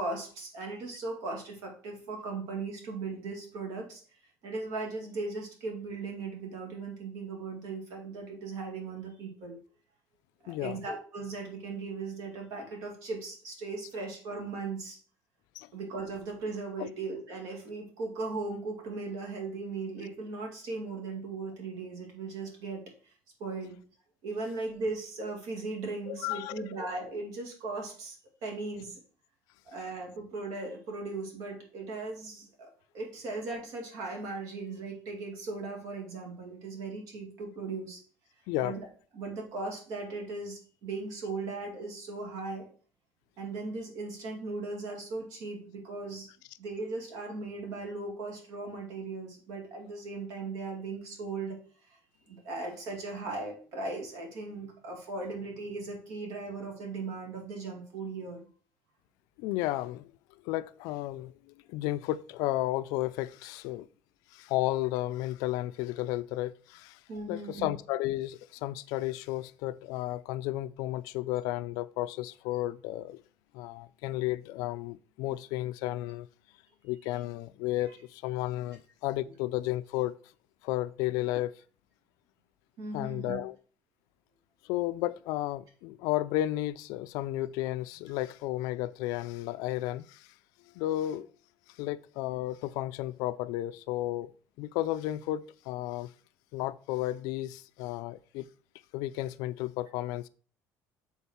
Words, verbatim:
costs, and it is so cost effective for companies to build these products. That is why just they just keep building it without even thinking about the effect that it is having on the people. Uh, Yeah. examples that we can give is that a packet of chips stays fresh for months because of the preservatives, and if we cook a home cooked meal, a healthy meal, it will not stay more than two or three days. It will just get spoiled. Even like this uh, fizzy drinks which we buy, it just costs pennies uh, to produ- produce, but it has it sells at such high margins. Like taking soda for example, it is very cheap to produce, but Yeah. but the cost that it is being sold at is so high. And then these instant noodles are so cheap because they just are made by low cost raw materials, but at the same time they are being sold at such a high price. I think affordability is a key driver of the demand of the junk food here. Yeah, like um, junk food uh, also affects uh, all the mental and physical health, right? Like some Mm-hmm. studies, some studies shows that uh, consuming too much sugar and uh, processed food uh, uh, can lead um, mood swings, and we can where someone addict to the junk food for daily life, and uh, Mm-hmm. so, but uh, our brain needs uh, some nutrients like omega three and iron to like uh, to function properly. So, because of junk food uh, not provide these, uh, it weakens mental performance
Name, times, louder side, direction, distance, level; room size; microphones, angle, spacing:
voice 1, 0.0-4.0 4.4-9.6 10.4-15.0 15.7-22.8 23.4-23.8 24.2-28.2 28.4-29.0 29.7-38.0 38.6-38.8 39.1-42.7 43.4-46.3 46.6-51.6 51.9-52.0 52.3-58.5 67.1-67.7 82.8-83.4, right 3 dB, 65° right, 2.1 m, -38 dB
voice 2, 10.5-10.9 13.8-13.9 15.5-15.7 16.8-16.9 26.1-26.7 29.8-29.9 38.5-38.8 46.5-46.6 59.4-60.1 60.5-61.3 61.7-63.9 64.3-67.0 67.3-73.2 73.5-76.3 76.8-80.2 80.6-81.5 82.9-83.6 84.7-90.3 90.7-91.3 91.8-94.3 94.6-96.1 96.5-98.5 98.9-100.3, left 15 dB, 90° left, 0.4 m, -33 dB
7.1 x 4.0 x 4.4 m
cardioid pair, 170°, 6 cm